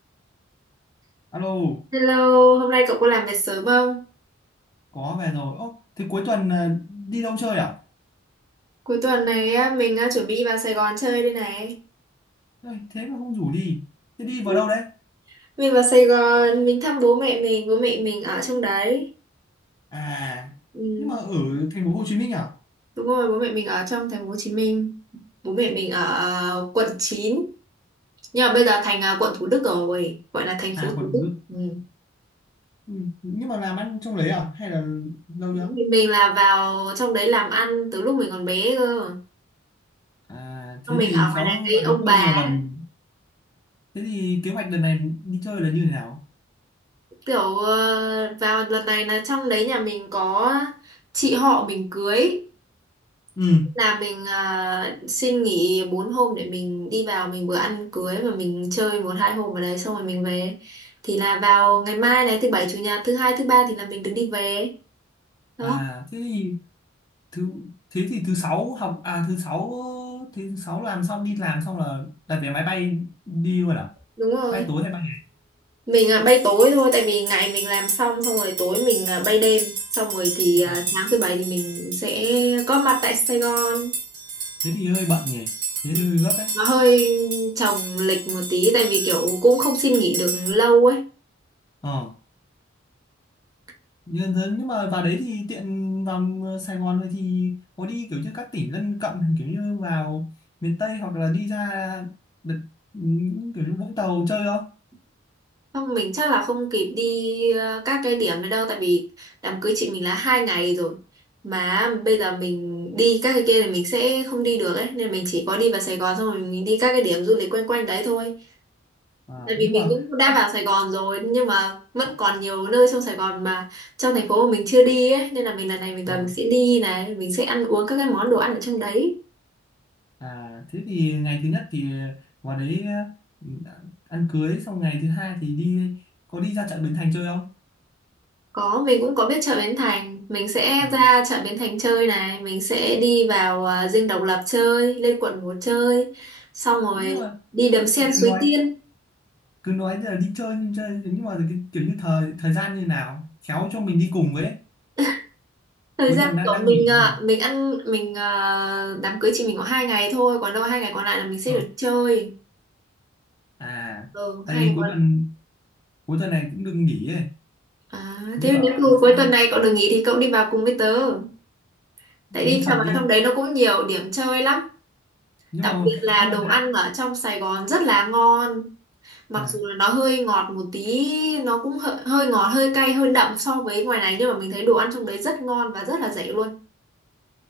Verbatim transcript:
Alo, Hello, hôm nay cậu có làm việc sớm không? có về rồi. Ô, thế cuối tuần ờ, đi đâu chơi à? Cuối tuần này á, mình á, chuẩn bị vào Sài Gòn chơi đây này. Ê, thế mà không rủ đi. Thế đi vào đâu đấy? Mình vào Sài Gòn, mình thăm bố mẹ mình, bố mẹ mình ở trong đấy. À, nhưng mà Ừ, ở thành phố Hồ Chí Minh à? đúng rồi, bố mẹ mình ở trong thành phố Hồ Chí Minh. Bố mẹ mình ở ờ, quận chín, nhưng mà bây giờ thành ờ, quận Thủ Đức rồi, gọi là thành phố À, Thủ quận Thủ Đức. Đức. Ừ. Ừ, nhưng mà làm ăn trong đấy à? Hay là lâu chưa? Mình mình là vào trong đấy làm ăn từ lúc mình còn bé cơ. À, Xong thế mình thì ở ngoài này cháu với bạn ông bà. chơi nhiều lần. Thế thì kế hoạch lần này đi chơi là như thế nào? Kiểu ờ, vào đợt này là trong đấy nhà mình có chị họ mình cưới, Ừ, là mình à, xin nghỉ bốn hôm để mình đi vào mình bữa ăn cưới mà mình chơi một hai hôm ở đấy xong rồi mình về, thì là vào ngày mai này, thứ bảy chủ nhật thứ hai thứ ba thì là mình được đi về đó. à, thế thì thứ thế thì thứ sáu học à thứ sáu thế thứ sáu làm xong đi làm xong là đặt vé máy bay đi luôn à? Đúng Bay rồi, tối hay bay ngày? mình à, bay tối thôi tại vì ngày mình làm xong xong rồi tối mình à, bay đêm, xong rồi thì à, À, sáng thứ bảy thì mình sẽ có mặt tại Sài Gòn. thế thì hơi bận nhỉ, thế thì hơi gấp đấy. Nó hơi chồng lịch một tí tại vì kiểu cũng không xin nghỉ được lâu ấy. Ờ, nhưng nhưng mà vào đấy thì tiện vào Sài Gòn rồi thì có đi kiểu như các tỉnh lân cận, kiểu như vào miền Tây hoặc là đi ra đợt, những kiểu như Vũng Tàu chơi không? Không, mình chắc là không kịp đi ờ, các cái điểm này đâu tại vì đám cưới chị mình là hai ngày rồi, mà bây giờ mình đi các cái kia thì mình sẽ không đi được ấy, nên mình chỉ có đi vào Sài Gòn xong rồi mình đi các cái điểm du lịch quanh quanh đấy thôi. Tại À, vì nhưng mình mà cũng đã vào Sài Gòn rồi nhưng mà vẫn còn nhiều nơi trong Sài Gòn mà trong thành phố mà mình chưa đi ấy, nên là mình lần này mình toàn mình ờ, sẽ đi này, mình sẽ ăn uống các cái món đồ ăn ở trong đấy. à thế thì ngày thứ nhất thì vào đấy ừ, ăn cưới, xong ngày thứ hai thì đi, có đi ra chợ Bến Thành chơi không? Có, mình cũng có biết chợ Bến Thành, mình sẽ À, ra chợ Bến Thành chơi này, mình sẽ đi vào à, Dinh Độc Lập chơi, lên quận một chơi, xong nhưng rồi mà đi đầm sen Suối nói Tiên. cứ nói là đi chơi nhưng chơi nhưng mà cái kiểu như thời thời gian như nào khéo cho mình đi cùng với ấy. Thời Cuối gian tuần đang kiểu đang mình nghỉ mà. à, mình ăn mình à, đám cưới chị mình có hai ngày thôi, còn đâu hai ngày còn lại là mình sẽ Ờ, được chơi. à Ừ, tại hai vì ngày cuối còn. tuần cuối tuần này cũng được nghỉ ấy, À, thế nếu vợ như cuối tuần xong. này cậu được nghỉ thì cậu đi vào cùng với tớ. Tại đi chợ Chọn đi. trong đấy nó cũng nhiều điểm chơi lắm. nhưng Đặc mà biệt là nhưng mà đồ ăn ở trong Sài Gòn rất là ngon. Mặc dù à, là nó hơi ngọt một tí, nó cũng hơi, hơi ngọt, hơi cay, hơi đậm so với ngoài này, nhưng mà mình thấy đồ ăn trong đấy rất ngon và rất là rẻ luôn.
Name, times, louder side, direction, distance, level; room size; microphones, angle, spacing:
voice 1, 1.3-1.8 4.9-7.8 12.6-13.8 14.2-14.9 19.9-20.5 21.0-22.5 30.8-31.4 32.9-35.7 40.3-42.8 43.9-46.2 53.4-53.7 65.6-66.6 67.3-73.9 74.5-75.2 80.6-80.9 84.6-85.5 85.8-86.5 91.8-92.1 94.1-100.3 100.6-102.1 102.4-102.6 102.9-104.7 119.3-120.0 120.3-120.4 126.1-126.3 130.2-132.2 132.4-133.1 133.4-135.9 136.3-137.5 140.8-141.0 146.9-147.3 148.1-148.5 149.6-154.6 156.1-157.1 161.5-161.7 163.6-164.1 164.5-165.3 166.1-167.3 168.4-169.3 172.3-173.0 175.5-176.6 179.4-179.6, left 2 dB, 20° left, 0.5 m, -26 dB
voice 2, 1.9-4.0 8.9-11.8 14.5-14.6 15.6-19.1 20.7-21.2 23.0-24.9 25.4-27.5 28.3-31.8 35.7-39.2 40.9-42.6 47.3-50.7 51.1-52.4 53.8-64.7 65.6-65.8 74.2-74.7 75.9-83.9 85.9-86.0 86.5-91.0 105.7-111.0 111.4-118.3 119.5-129.1 138.5-147.2 147.5-148.7 155.0-155.2 156.0-162.3 164.1-164.9 167.9-171.3 172.3-174.7 175.6-178.7 179.0-186.5, right 1 dB, 20° right, 0.7 m, -21 dB
sound 1, 76.0-90.5, right 4 dB, 60° right, 0.9 m, -29 dB
3.6 x 2.1 x 2.6 m
head